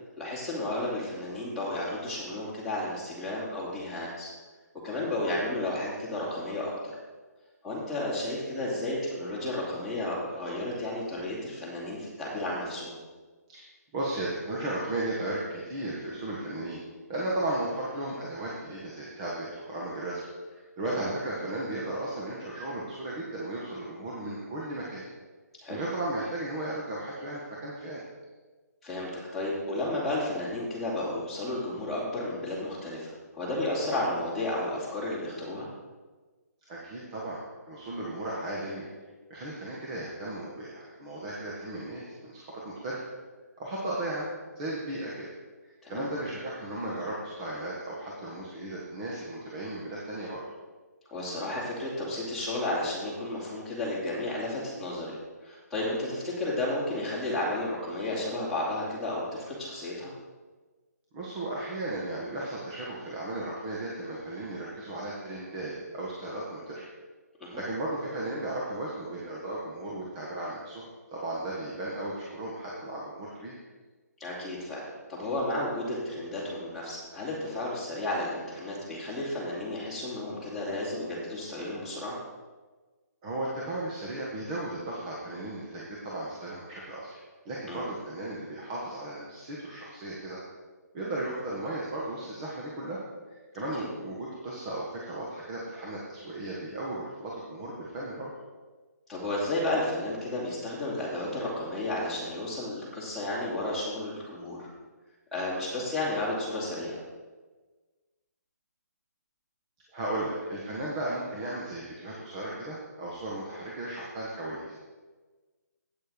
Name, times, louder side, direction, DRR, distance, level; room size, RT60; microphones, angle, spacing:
voice 1, 0.2-4.3 4.8-6.9 7.6-13.0 20.8-21.1 25.6-25.8 28.8-35.7 45.8-46.0 51.1-55.2 55.4-60.1 67.4-67.6 74.2-82.1 87.7-87.8 93.8-93.9 99.1-104.7 105.3-107.0, left 1 dB, ahead, -10 dB, 2.5 m, -32 dB
voice 2, 13.9-16.8 17.1-25.0 25.7-28.0 36.7-38.9 39.3-43.0 43.6-45.3 45.6-50.4 61.1-66.8 67.6-73.5 83.2-87.2 87.4-90.4 90.9-93.0 93.3-98.3 109.9-114.7, right 1 dB, 25° right, -5 dB, 1.5 m, -35 dB
8.9 x 7.4 x 5.2 m, 1.3 s
hypercardioid pair, 165°, 9 cm